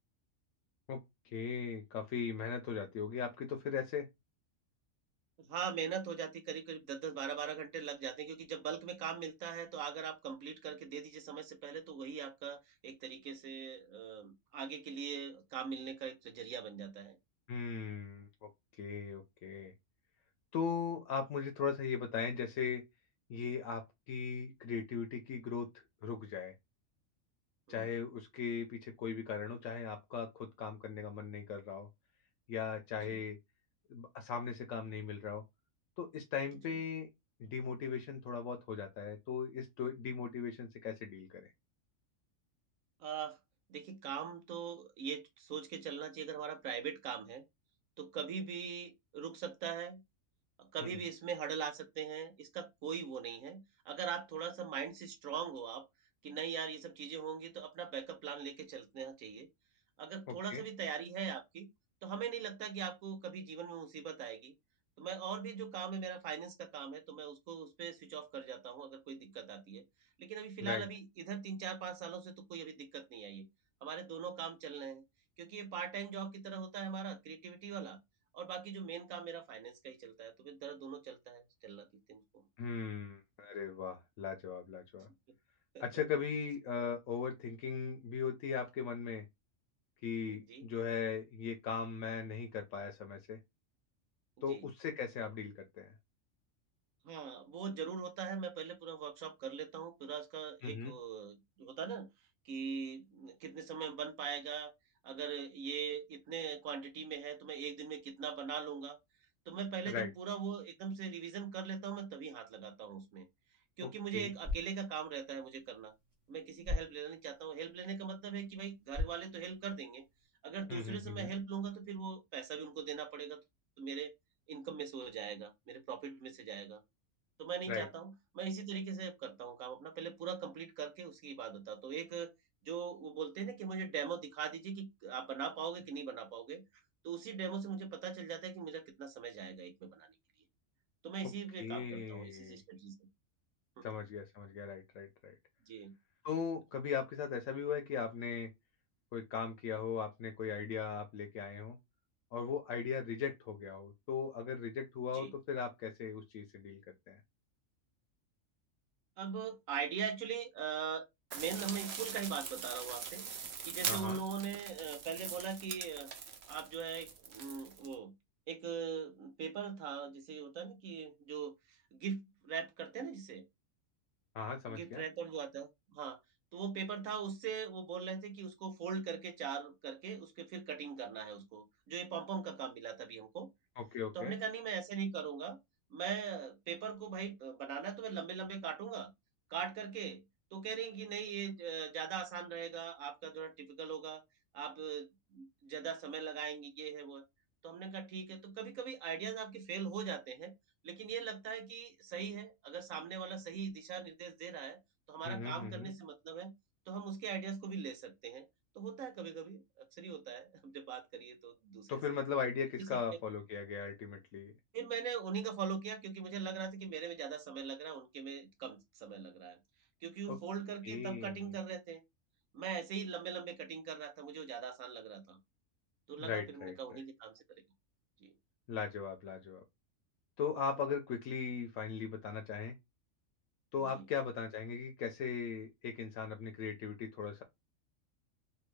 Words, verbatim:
Okay, काफ़ी मेहनत हो जाती होगी आपकी तो फिर ऐसे? हाँ, मेहनत हो जाती है करीब-करीब दस दस, बारह बारह घंटे लग जाते हैं क्योंकि जब बल्क में काम मिलता है तो अगर आप कंप्लीट करके दे दीजिए समय से पहले तो वही आपका एक तरीके से अ, आगे के लिए काम मिलने का एक ज़रिया बन जाता है। हुँ, ओके, ओके। तो आप मुझे थोड़ा-सा ये बताएँ जैसे ये आपकी क्रिएटिविटी की ग्रोथ रुक जाए, हुँ। चाहे उसके पीछे कोई भी कारण हो, चाहे आपका खुद काम करने का मन नहीं कर रहा हो या चाहे जी, ब सामने से काम नहीं मिल रहा हो, तो इस टाइम पे जी। डिमोटिवेशन थोड़ा बहुत हो जाता है, तो इस डो डिमोटिवेशन से कैसे डील करें? अ, देखिए काम तो ये सोच के चलना चाहिए अगर हमारा प्राइवेट काम है, तो कभी भी रुक सकता है, कभी हुँ, भी इसमें हर्डल आ सकते हैं, इसका कोई वो नहीं है। अगर आप थोड़ा-सा माइंड से स्ट्रॉन्ग हो आप, कि नहीं यार ये सब चीज़ें होंगी तो अपना बैकअप प्लान लेके चलना चाहिए। अगर ओके। थोड़ा-सा भी तैयारी है आपकी, तो हमें नहीं लगता कि आपको कभी जीवन में मुसीबत आएगी। तो मैं और भी जो काम है मेरा फाइनेंस का काम है, तो मैं उसको उसपे स्विच ऑफ कर जाता हूँ अगर कोई दिक्कत आती है। लेकिन अभी फिलहाल अभी राइट। इधर तीन चार पाँच सालों से तो कोई अभी दिक्कत नहीं आई है। हमारे दोनों काम चल रहे हैं, क्योंकि ये पार्ट टाइम जॉब की तरह होता है हमारा क्रिएटिविटी वाला और बाकी जो मेन काम मेरा फाइनेंस का ही चलता है, तो फिर तरह दोनों चलता है, चलना देते हैं उसको। हुँ, अरे वाह! लाजवाब, लाजवाब। अच्छा कभी अ, ओवरथिंकिंग भी होती है आपके मन में कि जी, जो है ये काम मैं नहीं कर पाया समय से, तो जी। उससे कैसे आप डील करते हैं? हाँ, वो ज़रूर होता है, मैं पहले पूरा वर्कशॉप कर लेता हूँ, पूरा उसका हुँ, एक हुँ। अ, होता है ना कि कितने समय में बन पाएगा, अगर ये इतने क्वांटिटी में है, तो मैं एक दिन में कितना बना लूँगा। तो मैं पहले जब राइट, पूरा वो एकदम से रिवीज़न कर लेता हूँ, मैं तभी हाथ लगाता हूँ उसमें। क्योंकि मुझे ओके। एक अकेले का काम रहता है मुझे करना, मैं किसी का हेल्प लेना नहीं चाहता हूँ। हेल्प लेने का मतलब है कि भाई घर वाले तो हेल्प कर देंगे, अगर हुँ, हुँ, दूसरे से हुँ, मैं हुँ। हेल्प लूँगा, तो फिर वो पैसा भी उनको देना पड़ेगा, तो मेरे इनकम में से वो जाएगा, मेरे प्रॉफ़िट में से जाएगा। तो मैं नहीं राइट, चाहता हूँ। मैं इसी तरीके से करता हूँ काम अपना, पहले पूरा कंप्लीट करके उसके बाद बताता हूँ। एक जो वो बोलते हैं ना कि मुझे डेमो दिखा दीजिए कि आप बना पाओगे कि नहीं बना पाओगे। तो उसी डेमो से मुझे पता चल जाता है कि मेरा कितना समय जाएगा एक में बनाने के लिए। तो मैं इसी पे ओके। काम करता हूँ, इसी से स्ट्रेटजी से। हुँ, समझ गया, समझ गया। Right, right, right. जी। तो कभी आपके साथ ऐसा भी हुआ है कि आपने कोई काम किया हो, आपने कोई आइडिया आप लेके आए हों और वो आइडिया रिजेक्ट हो गया हो, तो अगर रिजेक्ट हुआ हो जी। तो फिर आप कैसे उस चीज़ से डील करते हैं? अब आइडिया एक्चुअली अ, मेन मैं स्कूल का ही बात बता रहा हूँ आपसे कि जैसे हाँ, उन हाँ। लोगों ने अ, पहले बोला कि अ, आप जो है उम, वो एक पेपर था जैसे होता है ना कि जो गिफ्ट रैप करते हैं ना जिससे हाँ, हाँ, समझ गिफ्ट गया। रैपर जो आता है हाँ, तो वो पेपर था उससे वो बोल रहे थे कि उसको फ़ोल्ड करके चार करके उसके फिर कटिंग करना है उसको, जो ये पॉम-पॉम का काम मिला था अभी हमको। ओके, तो ओके। हमने कहा नहीं मैं ऐसे नहीं करूँगा, मैं पेपर को भाई ब बनाना है तो मैं लंबे-लंबे काटूँगा, काट करके तो कह रही हैं कि नहीं ये ज ज़्यादा आसान रहेगा, आपका थोड़ा टिपिकल होगा, आप ज़्यादा समय लगाएँगे, ये है, वो है। तो हमने कहा ठीक है, तो कभी-कभी आइडियाज़ आपके फेल हो जाते हैं, लेकिन ये लगता है कि सही है, अगर सामने वाला सही दिशा निर्देश दे रहा है, तो हुँ, हमारा हुँ, काम हुँ, करने हुँ। से मतलब है, तो हम उसके आइडियाज़ को भी ले सकते हैं। तो होता है कभी-कभी, अक्सर ही होता है, अब जब बात करिए तो तो दूसरे फिर से, मतलब आइडिया तो ये किसका सब है। फ़ॉलो किया गया अल्टीमेटली? फिर मैंने उन्हीं का फ़ॉलो किया क्योंकि मुझे लग रहा था कि मेरे में ज़्यादा समय लग रहा है, उनके में कम समय लग रहा है। क्योंकि वो फ़ोल्ड ओके। करके तब कटिंग कर रहे थे। मैं ऐसे ही लंबे-लंबे कटिंग कर रहा था, मुझे वो ज़्यादा आसान लग रहा था। तो लगा फिर राइट, हमने राइट, कहा उन्हीं राइट। के काम से करेंगे। जी। लाजवाब, लाजवाब। तो आप अगर क्विकली फाइनली बताना चाहें, तो आप जी। क्या बताना चाहेंगे कि कैसे एक इंसान अपनी क्रिएटिविटी थोड़ा-सा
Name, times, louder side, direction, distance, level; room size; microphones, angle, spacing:
voice 1, 0.9-4.1 17.5-18.5 18.8-19.7 20.5-22.8 23.3-25.7 26.0-26.5 27.7-31.9 32.5-33.4 33.9-35.4 36.0-37.1 37.4-41.5 60.3-60.6 70.6-70.8 82.6-85.1 85.8-89.2 90.0-93.4 94.4-95.9 100.6-100.9 109.9-110.1 113.8-114.3 120.7-121.3 127.7-127.9 141.6-142.6 143.8-145.3 146.2-148.5 149.1-151.8 152.3-156.8 157.1-157.2 163.9-164.2 174.3-175.0 183.8-184.3 205.2-205.9 211.9-214.5 220.3-220.4 220.8-221.5 226.2-226.7 228.7-229.6 230.4-232.7 233.7-237.4, left 6 dB, 85° left, 1.1 m, -39 dB
voice 2, 5.5-17.2 27.7-27.9 32.9-33.2 36.6-36.8 43.0-43.4 43.7-47.4 48.0-50.0 50.6-55.9 56.2-59.5 60.0-61.7 62.0-64.5 65.0-69.8 70.2-73.5 73.8-75.0 75.4-78.0 78.3-82.4 85.7-85.8 90.5-90.6 94.5-94.7 97.0-102.1 102.4-104.7 105.0-109.0 109.5-113.3 113.8-115.9 116.3-120.0 120.4-123.4 123.8-124.1 124.5-126.8 127.4-132.3 132.6-136.6 137.0-140.1 141.0-142.9 143.8-143.9 145.7-145.9 155.1-155.3 159.2-161.1 161.3-163.2 163.6-166.1 166.4-168.1 168.5-173.5 174.7-176.2 176.5-183.5 184.1-185.6 185.9-189.1 189.5-190.2 190.5-194.2 194.5-197.2 197.6-200.5 200.8-204.8 205.1-206.5 206.9-208.5 208.7-212.0 212.8-212.9 214.7-219.6 220.0-222.0 222.5-225.4 226.1-227.6 228.2-228.3 233.8-234.0, right 7 dB, 85° right, 1.2 m, -41 dB
sound 1, 114.3-120.3, left 3 dB, 25° right, 1.5 m, -44 dB
sound 2, 161.3-167.9, right 6 dB, 60° right, 0.9 m, -42 dB
3.3 x 2.7 x 3.2 m
omnidirectional pair, 1.4 m